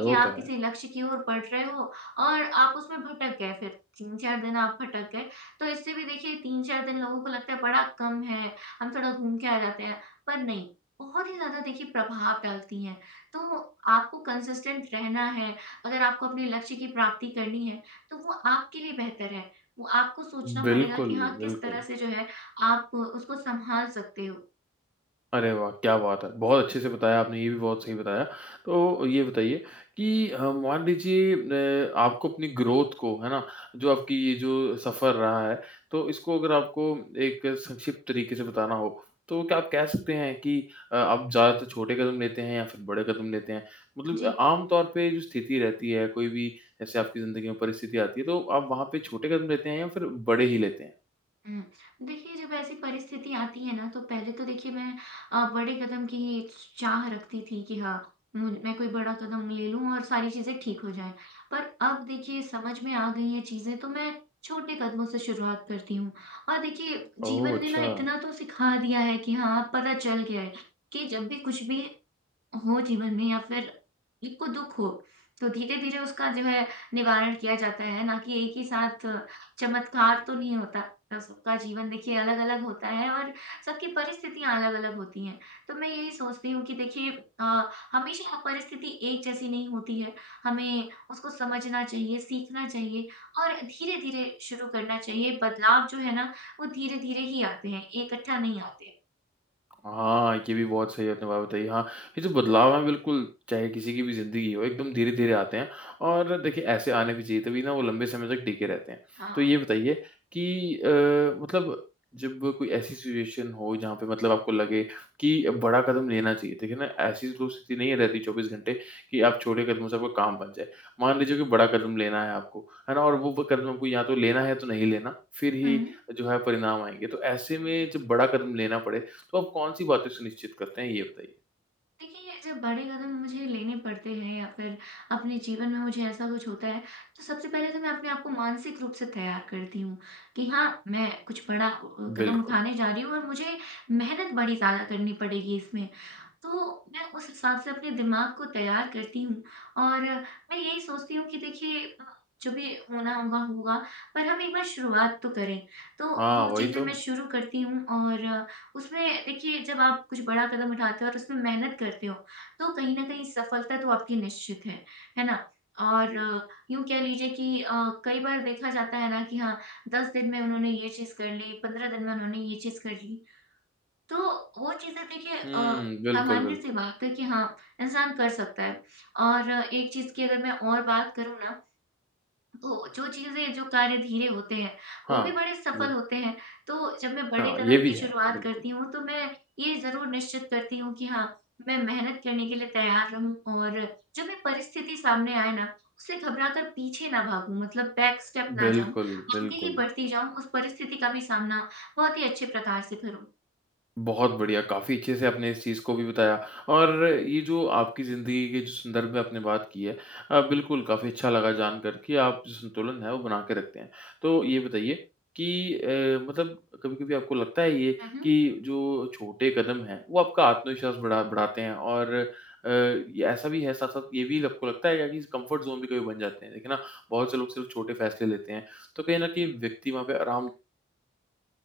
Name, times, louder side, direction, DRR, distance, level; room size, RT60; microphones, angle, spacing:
voice 1, 0.0-3.7 4.0-10.7 11.0-19.4 19.8-24.4 44.1-44.3 51.4-58.0 58.3-64.2 64.4-70.6 70.9-71.9 72.5-73.7 74.2-75.0 75.4-98.9 109.2-109.5 125.6-125.9 132.0-152.1 152.4-165.4 165.8-173.2 174.1-175.9 176.1-181.6 182.6-187.8 188.1-191.3 191.7-195.7 196.0-203.3 218.0-218.3, equal, 55° right, 3 dB, 3.4 m, -30 dB
voice 2, 20.4-21.8 25.3-38.9 39.3-50.9 67.2-68.0 99.8-109.0 109.3-110.0 110.3-111.8 112.1-125.8 126.2-131.3 142.1-142.4 156.2-156.9 175.4-176.6 185.1-185.3 185.7-185.9 187.4-188.0 188.3-188.4 198.5-199.7 204.0-215.0 215.3-216.6 216.8-230.5, equal, 5° right, 5 dB, 1.0 m, -27 dB
13.0 x 9.4 x 3.0 m, 0.25 s
head